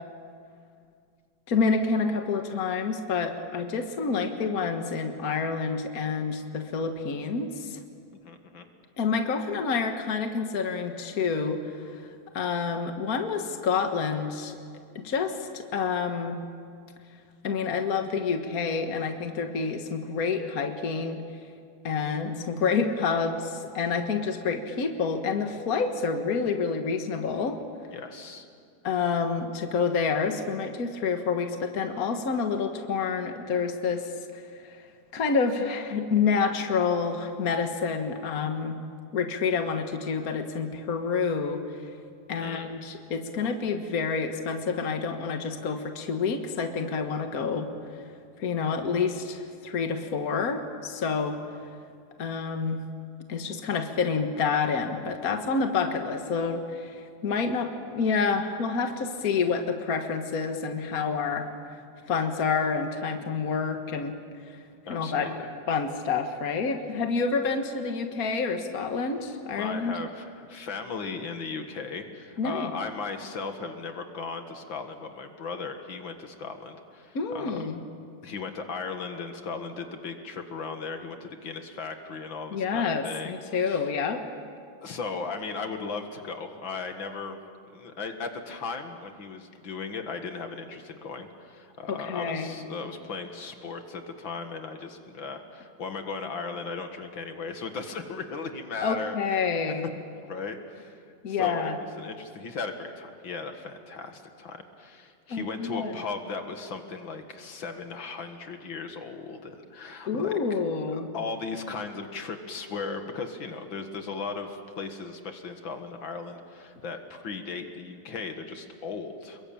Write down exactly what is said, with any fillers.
Dominican a couple of times, but I did some lengthy ones in Ireland and the Philippines. Mhm, mhm. And my girlfriend and I are kind of considering two. Um, one was Scotland. Just, um, I mean, I love the U K, and I think there'd be some great hiking and some great pubs, and I think just great people. And the flights are really, really reasonable Yes. um, to go there. So we might do three or four weeks. But then also on a little torn, there's this kind of natural medicine um, retreat I wanted to do, but it's in Peru. Mm. And it's going to be very expensive, and I don't want to just go for two weeks. I think I want to go for, you know, at least three to four. So um, it's just kind of fitting that in. But that's on the bucket list. So might not, yeah, we'll have to see what the preference is and how our funds are and time from work and, and all Absolutely. that fun stuff, right? Have you ever been to the U K or Scotland, I Ireland? have family in the U K. Uh, I Nice. myself have never gone to Scotland, but my brother, he went to Scotland. Um, Mm. he went to Ireland and Scotland, did the big trip around there. He went to the Guinness factory and all this kind of Yes, me thing. too. Yeah. So, I mean, I would love to go. I never, I, at the time when he was doing it, I didn't have an interest in going. Uh, I was Okay. I was playing sports at the time, and I just, uh, why am I going to Ireland? I don't drink anyway, so it doesn't really matter, Okay. right? So it was an Yeah. interesting. He's had a great time. He had a fantastic time. He Oh, went to a good. pub that was something like seven hundred years old, and like Ooh. all these kinds of trips where, because you know there's there's a lot of places, especially in Scotland and Ireland, that predate the U K. They're just old,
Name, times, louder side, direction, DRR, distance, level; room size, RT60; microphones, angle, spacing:
voice 1, 1.5-7.8 9.0-12.0 12.3-14.6 15.0-16.4 17.4-21.2 21.8-27.6 28.8-34.9 35.1-38.8 39.1-41.6 42.3-47.7 48.4-51.4 52.2-52.8 53.3-61.5 62.1-64.2 64.5-64.6 64.9-65.3 65.7-70.0 72.4-72.7 77.1-77.8 82.5-84.2 91.9-92.6 98.8-99.9 101.2-101.8 105.3-105.9 110.1-111.1, left 5 dB, 50° left, 5 dB, 1.9 m, -28 dB
voice 2, 8.2-8.7 27.9-28.5 42.4-42.7 64.9-65.5 69.6-77.7 78.2-83.8 84.8-87.4 87.7-99.2 99.6-99.7 100.2-101.0 101.4-110.6 110.9-119.5, left 4 dB, 75° left, 6 dB, 2.5 m, -37 dB
28.0 x 22.5 x 8.8 m, 2.3 s
omnidirectional pair, 2.1 m